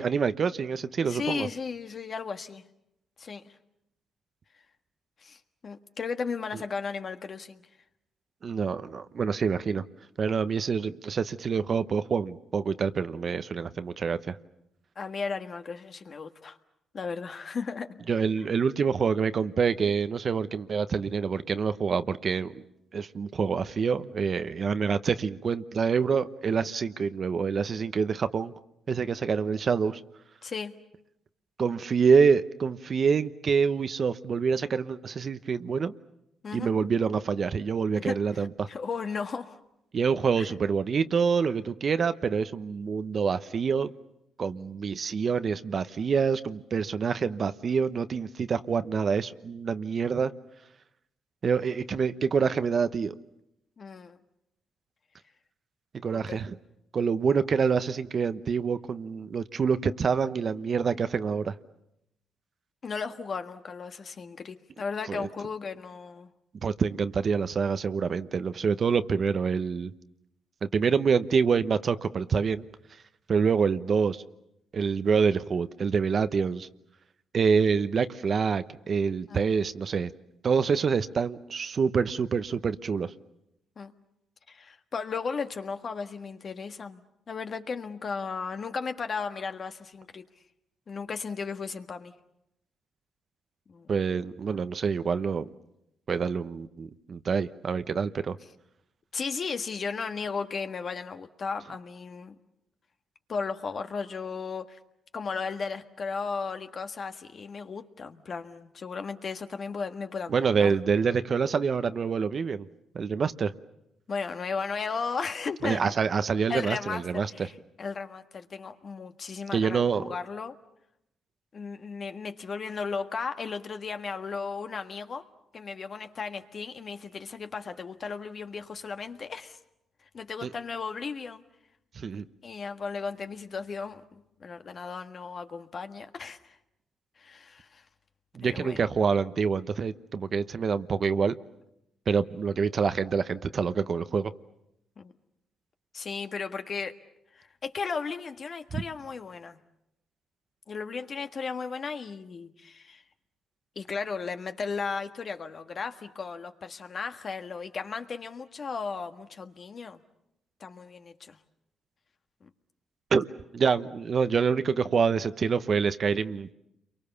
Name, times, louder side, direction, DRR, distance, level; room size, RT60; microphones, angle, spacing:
voice 1, 0.0-1.5 8.4-9.8 10.2-14.4 18.1-22.6 22.9-28.5 28.9-30.0 31.6-35.9 36.5-38.7 39.9-43.9 44.4-50.3 51.4-53.2 56.0-56.5 56.9-61.5 65.1-65.3 66.6-69.9 70.6-72.6 73.3-74.2 74.7-76.7 77.3-80.1 80.4-83.1 93.9-95.5 96.1-98.4 110.3-112.7 112.9-113.5 115.6-117.3 119.5-120.1 130.4-130.5 131.9-132.2 138.3-141.4 142.1-144.3 148.7-148.8 163.1-163.3 163.5-166.5, right 6 dB, 50° right, 12 dB, 1.0 m, -26 dB
voice 2, 1.1-2.6 3.2-3.5 5.2-7.7 14.9-16.6 16.9-18.0 30.4-30.7 36.4-36.7 38.0-39.6 40.4-40.5 53.8-54.2 56.1-56.4 62.8-66.3 79.3-79.4 83.8-83.9 84.5-90.2 90.9-92.1 93.7-93.9 99.1-102.3 103.3-104.8 105.1-110.8 114.1-115.9 116.5-120.5 121.5-125.2 125.5-129.6 130.1-131.4 132.4-134.0 134.4-136.6 137.2-137.8 138.4-138.8 145.0-145.1 145.9-146.9 147.3-149.6 150.7-153.0 153.7-160.0 160.6-161.4 162.4-162.5, left 5 dB, 50° left, 7 dB, 1.6 m, -35 dB
30.0 x 23.5 x 7.0 m, 0.82 s
cardioid pair, 80°, 0 cm